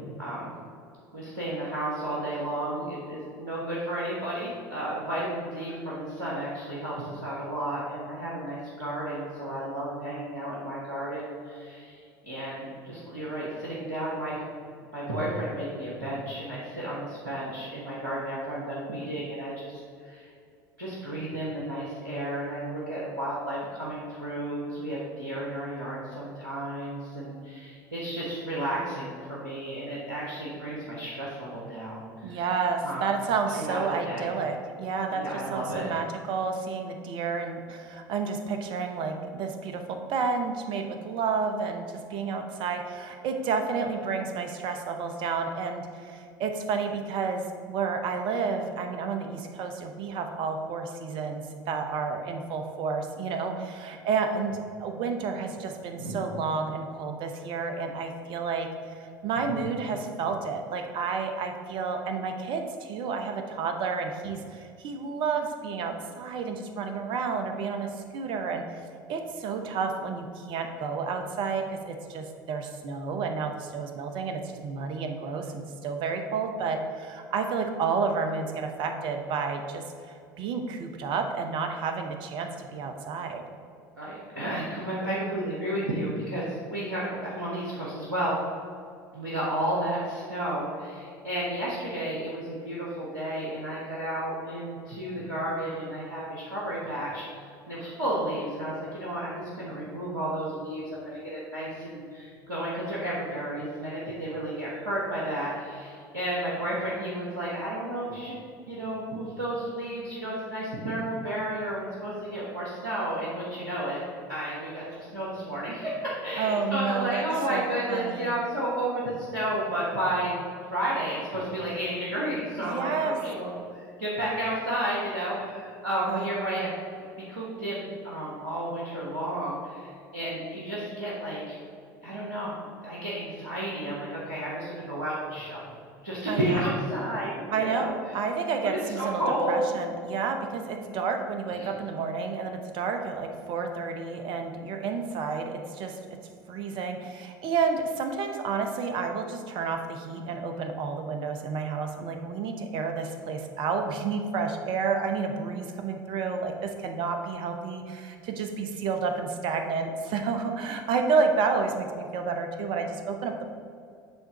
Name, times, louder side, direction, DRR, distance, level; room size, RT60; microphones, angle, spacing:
voice 1, 0.2-0.5 1.1-14.4 14.9-20.3 20.8-32.4 32.8-33.1 33.5-33.8 34.0-34.3 35.1-35.9 56.0-56.3 84.0-88.3 89.1-97.2 97.7-114.0 114.3-120.4 120.7-126.7 127.2-131.6 132.0-135.7 136.0-137.9 138.6-139.6 140.8-141.0 141.6-141.7, right 1 dB, 85° right, -5 dB, 1.2 m, -32 dB
voice 2, 32.2-58.7 59.0-68.8 69.1-79.8 80.4-83.4 116.4-117.2 117.5-118.4 122.6-123.2 126.1-126.3 126.6-126.7 136.3-136.7 137.5-139.2 139.5-146.2 146.5-163.4, right 5 dB, 50° right, 5 dB, 0.9 m, -30 dB
8.0 x 3.8 x 5.8 m, 2.4 s
figure-of-eight pair, 70°, 11 cm